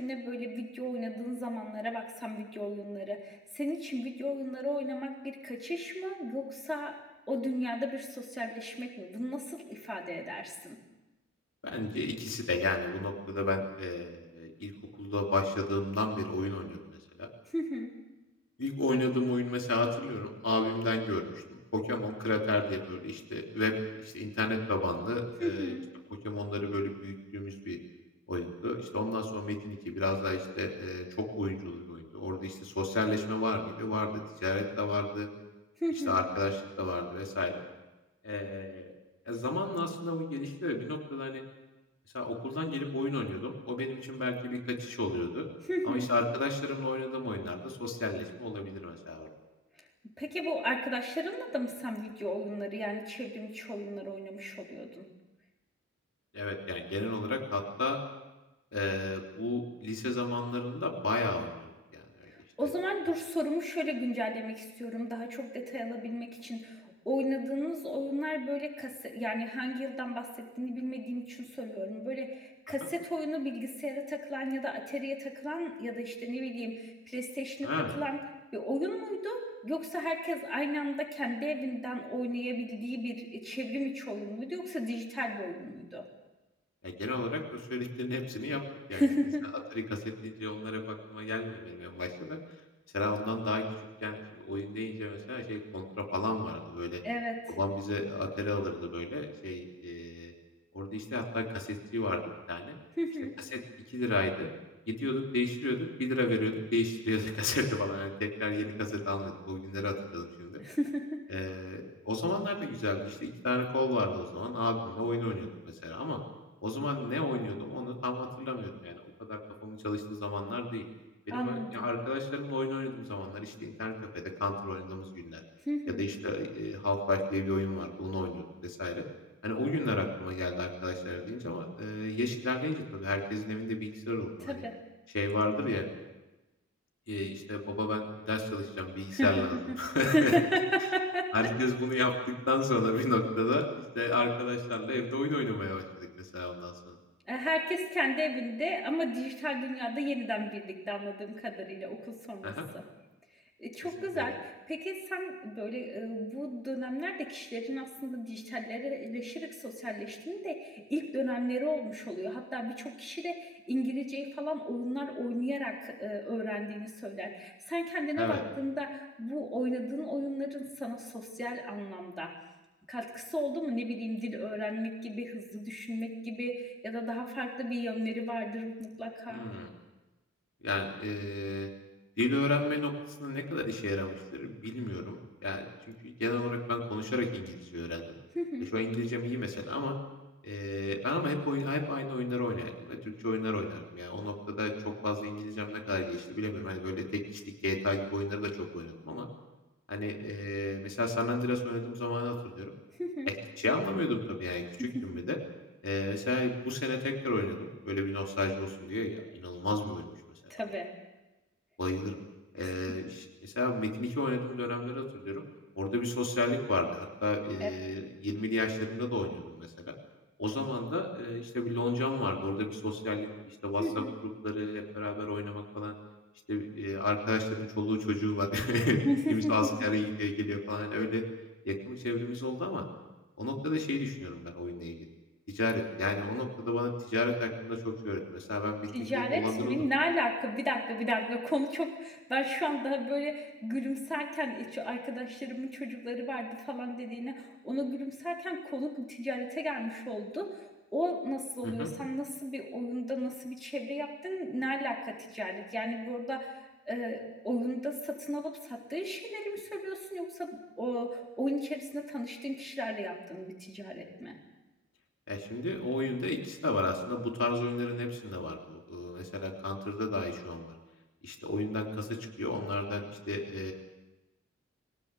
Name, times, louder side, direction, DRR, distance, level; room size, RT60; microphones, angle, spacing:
voice 1, 0.0-7.0 7.3-10.8 17.5-17.9 25.4-25.8 35.8-36.2 45.7-46.1 50.2-55.1 62.6-77.7 77.9-78.2 78.5-86.0 88.9-89.5 97.0-97.4 103.0-103.3 110.6-111.2 121.3-121.9 125.7-126.0 134.5-134.7 139.1-139.8 140.1-141.3 147.3-152.8 153.6-154.4 154.7-172.3 172.9-179.4 188.3-188.7 203.0-203.3 204.8-205.0 210.5-210.9 212.6-213.0 217.6-217.7 223.8-224.1 229.1-229.5 238.9-256.5 256.9-264.4, equal, ahead, -1 dB, 3.9 m, -34 dB
voice 2, 11.6-14.7 15.0-17.3 18.6-25.7 26.2-27.8 28.3-34.1 34.4-35.3 36.1-37.6 38.2-38.9 39.2-41.4 42.1-45.5 45.8-49.3 56.3-58.0 58.7-62.3 77.6-78.0 86.8-88.6 88.9-89.0 89.7-92.4 92.9-93.6 94.0-97.0 97.5-100.3 100.7-102.2 102.5-102.7 103.5-103.6 103.9-104.5 104.9-110.6 111.3-115.5 115.8-116.2 116.6-119.0 119.3-120.8 121.3-125.4 125.9-129.0 129.4-134.6 135.1-135.9 137.1-140.4 141.3-142.1 142.5-147.0 152.4-152.7 154.1-154.3 168.2-168.4 179.3-179.7 180.6-181.7 182.2-185.7 186.0-188.1 188.6-190.0 190.4-193.0 193.2-199.3 199.9-202.7 203.3-204.6 205.0-205.4 205.8-210.1 211.8-212.2 212.5-215.4 215.7-219.9 220.4-224.0 224.4-226.0 226.5-231.2 231.6-232.8 233.4-235.1 235.5-239.9 251.6-251.9 265.3-270.7 271.2-273.7, left 2 dB, 75° left, 1 dB, 3.3 m, -33 dB
23.0 x 19.0 x 8.4 m, 1.0 s
head